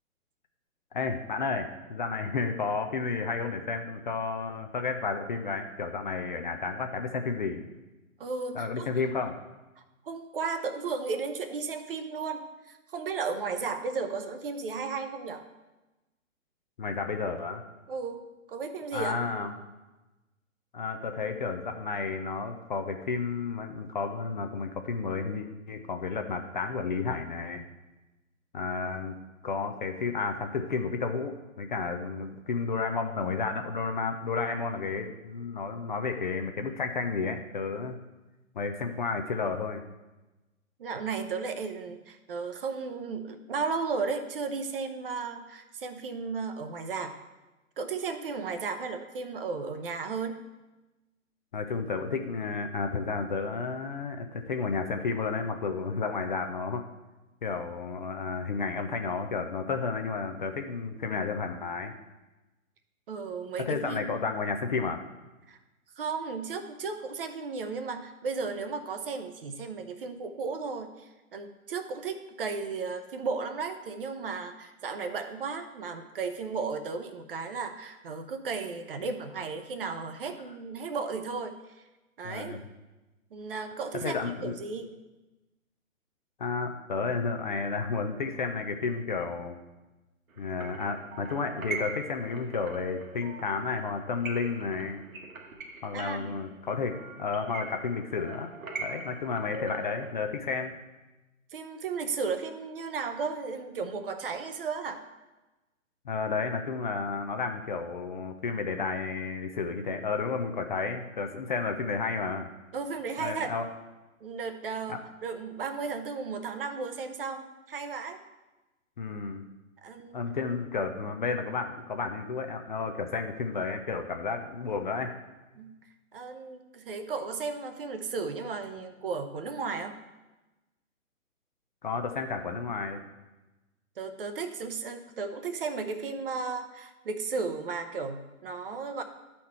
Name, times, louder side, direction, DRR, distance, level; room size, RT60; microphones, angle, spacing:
voice 1, 0.9-7.6 8.5-9.4 16.8-17.6 18.9-19.5 20.7-27.6 28.5-29.2 29.4-38.0 38.6-39.8 51.5-56.8 57.4-61.9 63.6-65.0 82.2-82.6 84.0-84.5 86.4-89.6 90.4-95.0 95.8-98.5 98.8-100.7 106.1-112.5 113.2-113.7 114.9-115.0 119.0-119.4 120.1-125.1 131.8-133.0, left 4 dB, 35° left, 6 dB, 0.5 m, -32 dB
voice 2, 8.2-8.9 10.0-15.4 17.9-19.2 40.8-47.1 47.8-50.4 63.1-64.2 65.5-65.6 66.0-81.8 82.2-82.6 83.3-84.9 95.9-96.3 101.5-105.0 112.7-113.5 114.2-118.2 119.8-120.2 125.5-125.7 126.1-130.0 134.0-139.0, right 4 dB, 40° right, 8 dB, 0.7 m, -34 dB
sound 1, 90.4-100.1, right 3 dB, 70° right, 1.3 m, -41 dB
12.5 x 4.3 x 4.3 m, 1.1 s
hypercardioid pair, 140°, 42 cm